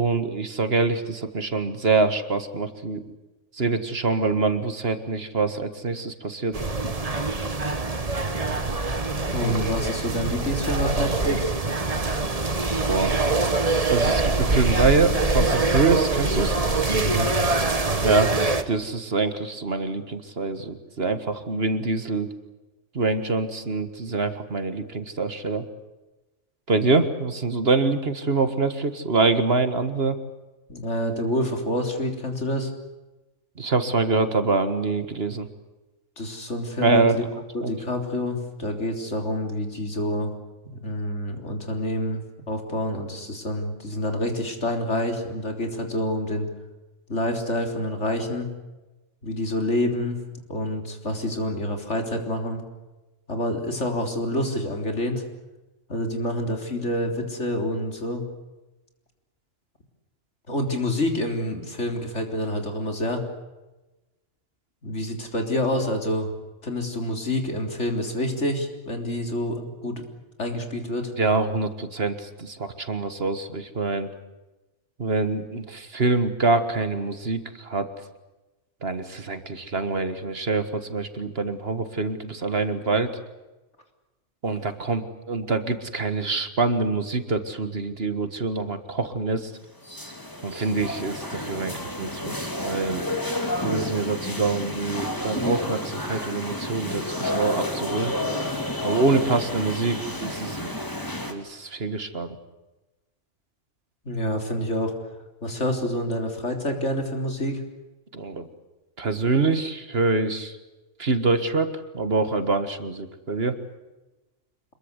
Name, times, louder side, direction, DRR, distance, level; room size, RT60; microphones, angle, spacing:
voice 1, 0.0-3.0 3.5-6.6 6.8-6.9 12.9-13.1 13.9-16.6 18.0-18.4 18.7-22.3 22.9-25.7 26.7-30.2 33.6-35.5 36.8-37.2 37.6-37.7 71.2-74.1 75.0-77.9 78.8-83.1 84.4-89.5 90.4-93.0 93.6-98.1 98.8-100.7 101.3-102.4 108.1-108.5 109.0-110.6 111.0-111.7 111.9-113.6, right 3 dB, 55° right, 10 dB, 1.9 m, -25 dB
sound 1, 6.5-18.6, right 3 dB, 30° right, 1.5 m, -24 dB
voice 2, 9.3-11.5 17.1-17.5 30.7-32.7 36.2-37.2 37.5-40.3 40.7-46.5 47.1-48.5 49.2-50.2 50.5-52.6 53.3-55.2 55.9-58.2 60.5-63.2 64.8-66.3 66.6-70.1 70.4-71.1 104.1-104.9 105.4-107.6, left 1 dB, 70° left, 4 dB, 4.1 m, -27 dB
sound 2, 89.8-101.3, left 1 dB, 15° left, 3.1 m, -30 dB
26.5 x 22.0 x 8.2 m, 1.1 s
omnidirectional pair, 1.3 m